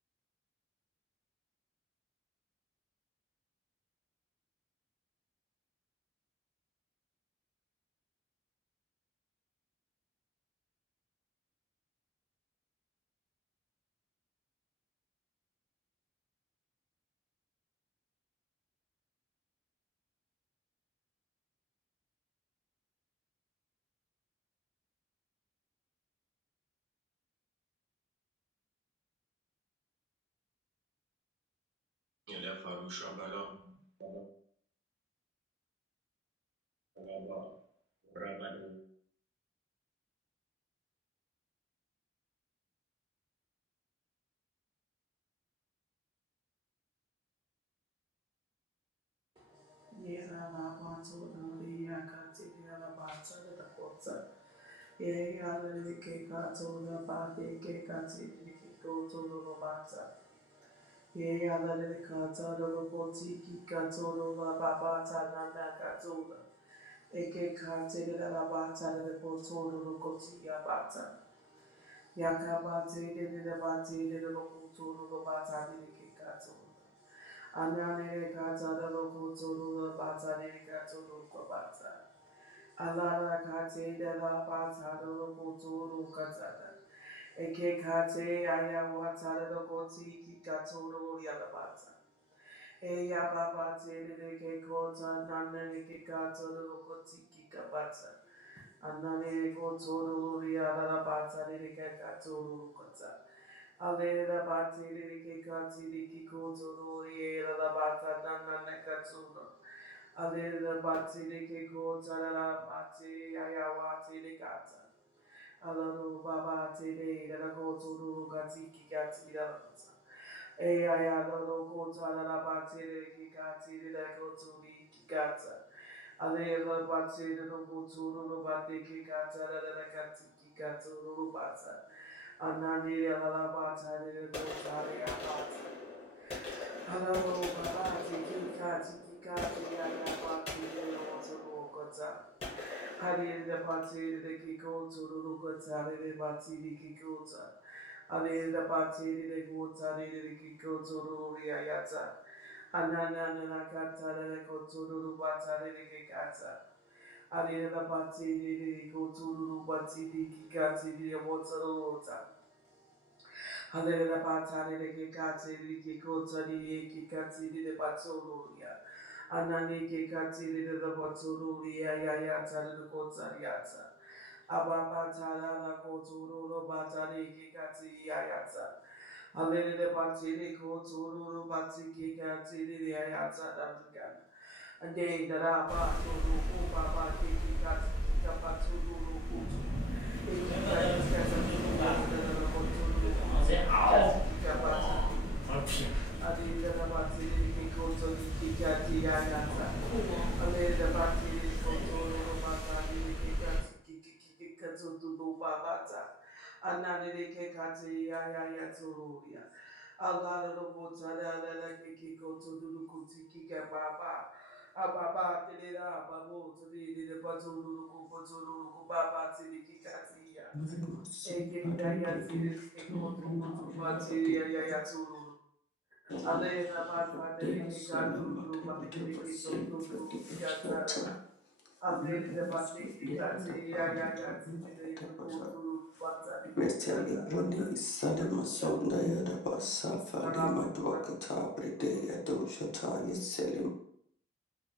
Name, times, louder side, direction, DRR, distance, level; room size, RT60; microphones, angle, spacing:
voice 1, 32.3-34.3 37.0-37.5 38.0-38.8, right 3 dB, 70° right, -1 dB, 0.6 m, -44 dB
voice 2, 49.5-66.4 66.7-76.7 77.0-82.0 82.2-91.7 92.4-114.6 115.3-135.7 136.1-156.5 156.9-162.3 163.2-195.4 195.8-199.7 200.0-203.8 204.0-220.5 221.2-225.3 226.2-228.7 229.0-230.1 230.4-231.1 231.8-236.6 236.9-237.2 238.2-238.3 240.2-240.5 240.9-241.0 241.9-242.0, right 1 dB, 30° right, -5 dB, 0.4 m, -38 dB
sound 1, 134.3-144.0, left 2 dB, 35° left, 0.6 m, -43 dB
sound 2, 185.7-203.6, equal, 55° left, 0.9 m, -32 dB
voice 3, 220.5-221.3 221.6-222.5 222.9-224.0 226.1-226.4 227.4-228.3 228.6-229.0 229.3-229.6 230.3-230.7 231.0-231.1 232.0-232.4 233.1-233.4 234.5-234.6 235.0-235.5 236.6-240.9 241.3-243.7, left 1 dB, 75° left, 0 dB, 0.6 m, -36 dB
2.5 x 2.1 x 2.2 m, 0.64 s
head